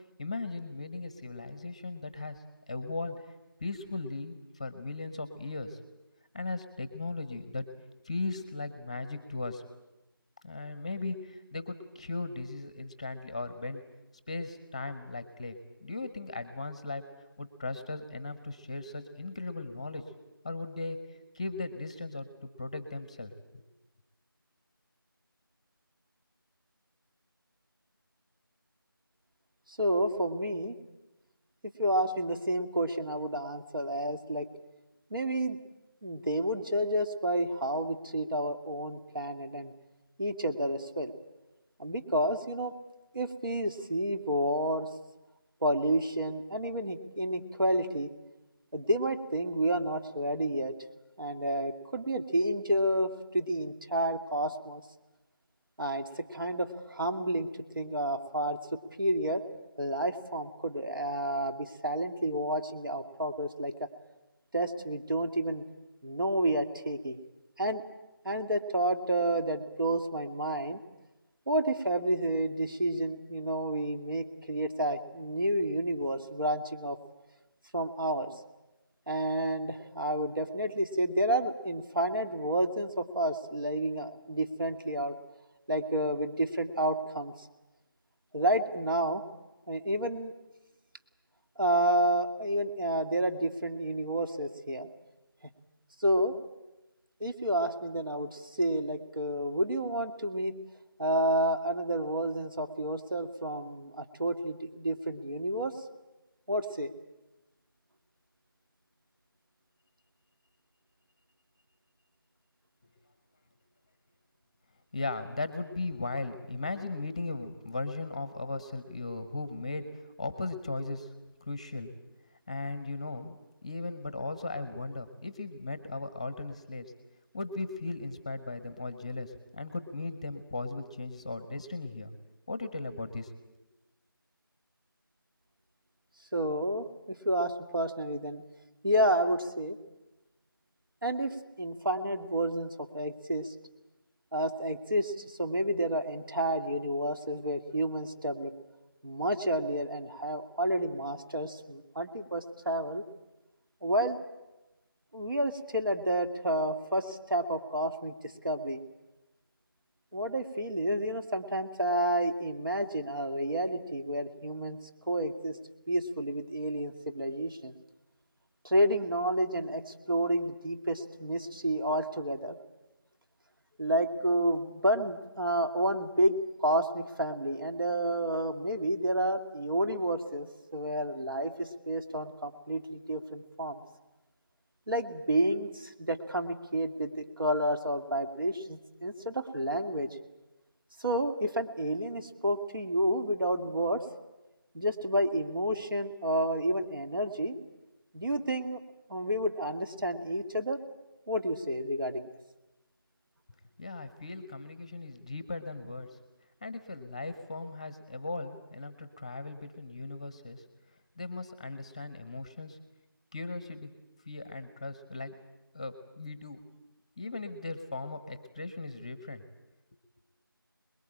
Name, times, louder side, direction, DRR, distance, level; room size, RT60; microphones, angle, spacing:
voice 1, 0.2-2.4 2.7-3.1 3.6-5.8 6.3-7.7 8.0-9.6 10.4-13.8 14.3-17.0 17.4-20.0 20.4-22.3 22.6-23.6 114.9-121.1 121.5-121.9 122.5-123.4 123.6-126.9 127.3-132.1 132.5-133.3 203.8-206.1 206.6-210.6 211.2-212.8 213.3-213.9 214.3-215.3 215.7-216.6 217.2-219.4, left 3 dB, 15° left, 11 dB, 0.9 m, -37 dB
voice 2, 29.7-30.7 31.8-34.5 35.1-35.6 36.0-39.7 40.2-41.1 41.8-42.7 43.1-44.9 45.6-48.1 48.7-50.7 51.2-54.8 55.8-57.5 57.7-59.4 59.8-63.7 64.5-65.6 66.0-67.2 67.6-67.8 68.2-70.8 71.5-77.0 77.7-78.3 79.1-85.2 85.7-87.5 88.3-89.2 89.7-90.3 91.6-94.9 96.0-96.3 97.2-100.5 101.0-105.7 106.5-106.9 136.3-136.9 137.2-138.4 138.8-139.8 141.0-143.5 144.3-148.5 149.0-153.0 153.8-154.2 155.1-158.8 160.1-164.8 165.1-165.6 165.9-167.8 168.6-172.5 173.8-180.5 180.7-183.8 184.9-190.1 191.0-194.0 194.7-197.6 198.1-198.8 199.1-200.8 201.3-202.3, right 1 dB, 65° right, 6 dB, 2.7 m, -30 dB
27.0 x 21.0 x 8.9 m, 1.0 s
figure-of-eight pair, 170°, 12 cm